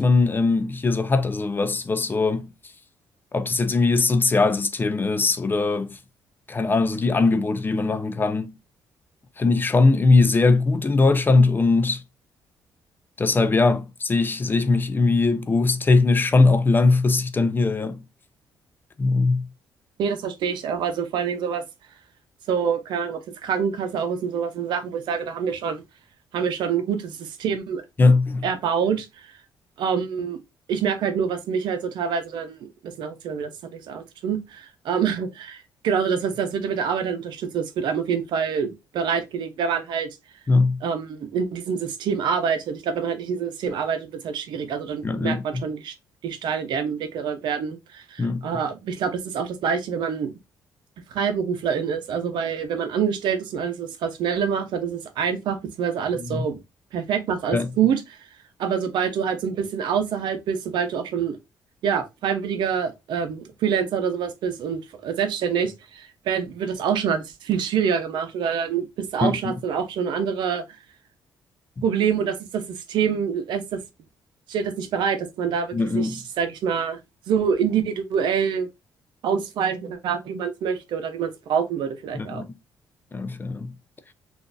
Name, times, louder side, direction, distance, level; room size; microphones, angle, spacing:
voice 1, 0.0-2.5 3.3-6.0 6.5-8.6 9.4-12.0 13.2-18.0 19.0-19.4 28.0-28.4 40.5-40.8 45.0-45.4 48.2-48.5 56.2-56.4 57.5-57.7 69.2-69.4 75.7-76.2 82.1-82.4 83.1-83.7, left 3 dB, 25° left, 0.5 m, -20 dB
voice 2, 20.0-21.6 22.5-25.8 26.3-27.8 28.4-29.3 29.8-30.4 30.7-40.1 40.8-45.9 46.2-50.3 51.1-56.6 56.9-58.2 58.6-61.4 61.8-70.6 71.8-73.8 74.5-77.0 77.3-78.7 79.2-82.4, right 7 dB, 75° right, 0.7 m, -26 dB
3.7 x 2.6 x 2.5 m
cardioid pair, 95°, 8 cm